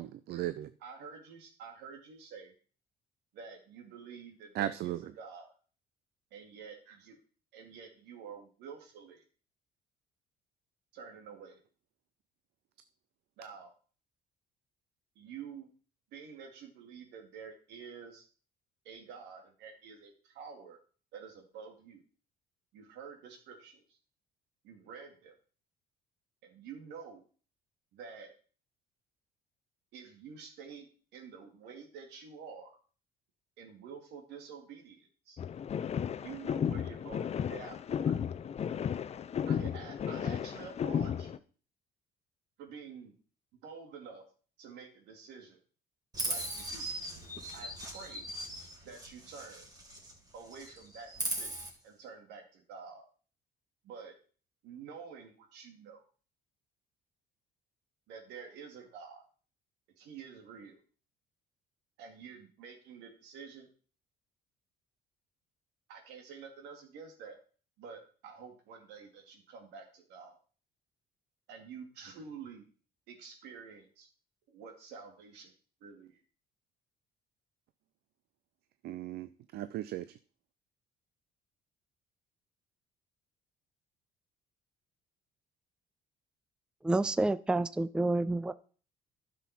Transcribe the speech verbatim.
Live it. I heard you. I heard you say that you believe that there is a God, and yet you and yet you are willfully turning away. Now, you being that you believe that there is a God and there is a power that is above you, you've heard the scriptures, you've read them, and you know that if you stay in the way that you are in willful disobedience, you know where you're going to be after. I, I actually applaud you for being bold enough to make a decision like you do. I pray that you turn away from that decision and turn back to God. But knowing what you know, that there is a God, that he is real, and you're making the decision, I can't say nothing else against that, but I hope one day that you come back to God and you truly experience what salvation really is. Mm, I appreciate you. No said, Pastor Jordan. What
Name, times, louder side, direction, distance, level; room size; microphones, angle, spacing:
voice 1, 0.0-0.7 4.6-5.0 78.8-80.1, right 13 dB, 70° right, 0.5 m, -36 dB
voice 2, 0.8-2.5 3.3-5.5 6.3-7.2 7.5-9.2 10.9-11.6 13.4-13.7 15.2-15.7 16.1-18.2 18.8-20.8 21.1-22.0 22.7-24.0 24.6-25.4 26.4-27.2 27.9-28.3 29.9-32.8 33.6-35.4 36.2-38.2 39.5-41.4 42.6-43.1 43.6-44.2 44.6-45.6 46.2-46.9 47.5-48.3 48.8-49.7 50.3-51.6 51.8-53.1 53.8-54.2 54.6-56.0 58.1-59.2 60.0-60.8 62.0-63.7 65.9-67.4 67.8-70.4 71.5-72.7 73.1-74.1 74.5-75.5 75.8-76.2, right 6 dB, 85° right, 2.4 m, -49 dB
sound 1, 35.4-41.4, left 8 dB, 40° left, 0.6 m, -34 dB
Chirp tweet, 46.1-50.2 50.5-51.7, right 1 dB, 25° right, 2.8 m, -39 dB
voice 3, 86.8-88.5, right 2 dB, 5° right, 0.4 m, -29 dB
11.5 x 6.3 x 4.3 m
cardioid pair, 110°, 17 cm